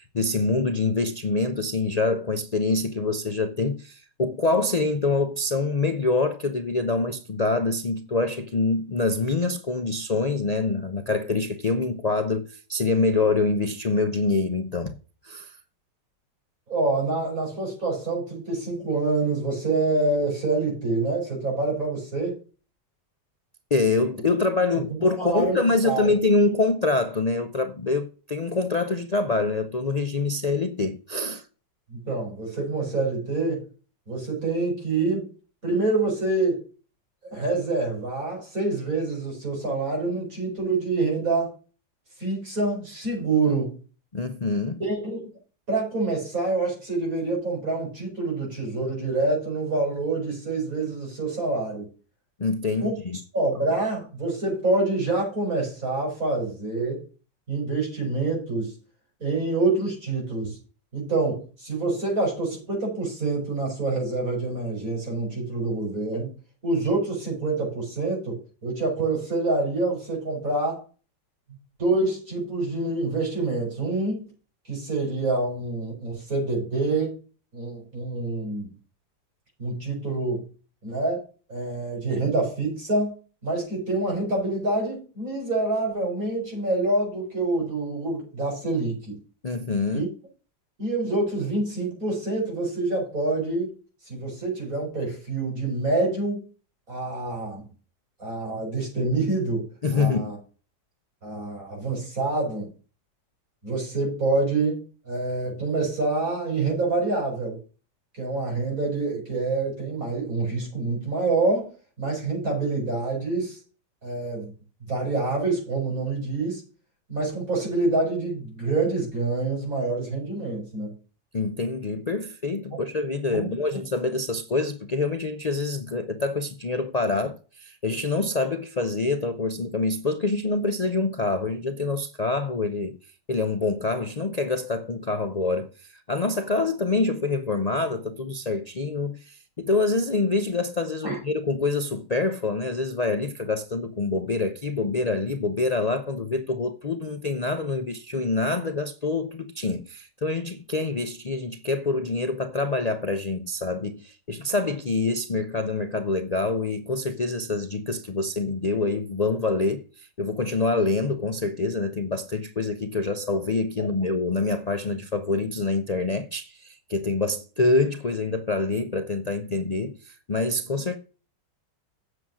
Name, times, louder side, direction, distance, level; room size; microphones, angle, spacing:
voice 1, 0.0-14.9 15.2-15.6 23.7-31.4 44.1-44.8 52.4-53.2 89.4-90.1 99.8-100.3 121.3-133.0 133.3-171.0, left 3 dB, 85° left, 0.3 m, -26 dB
voice 2, 16.7-22.4 24.9-25.6 25.8-26.1 31.9-33.6 34.1-35.3 35.6-36.6 37.3-41.5 42.2-43.8 44.8-45.3 45.7-51.9 52.8-53.0 53.3-57.0 57.5-58.7 59.2-60.6 60.9-66.3 66.6-70.8 71.8-74.2 74.7-77.1 77.5-78.7 79.6-80.5 80.8-81.2 81.5-83.2 83.4-89.2 89.9-90.1 90.8-93.7 94.1-96.4 96.9-97.7 98.2-99.6 99.9-100.4 101.2-102.7 103.6-107.6 108.2-111.7 112.0-113.6 114.0-114.5 114.9-116.6 117.1-120.9 122.7-122.8 123.3-123.5 141.0-141.2 163.8-163.9, right 3 dB, 50° right, 6.8 m, -26 dB
8.0 x 7.2 x 6.3 m
omnidirectional pair, 1.9 m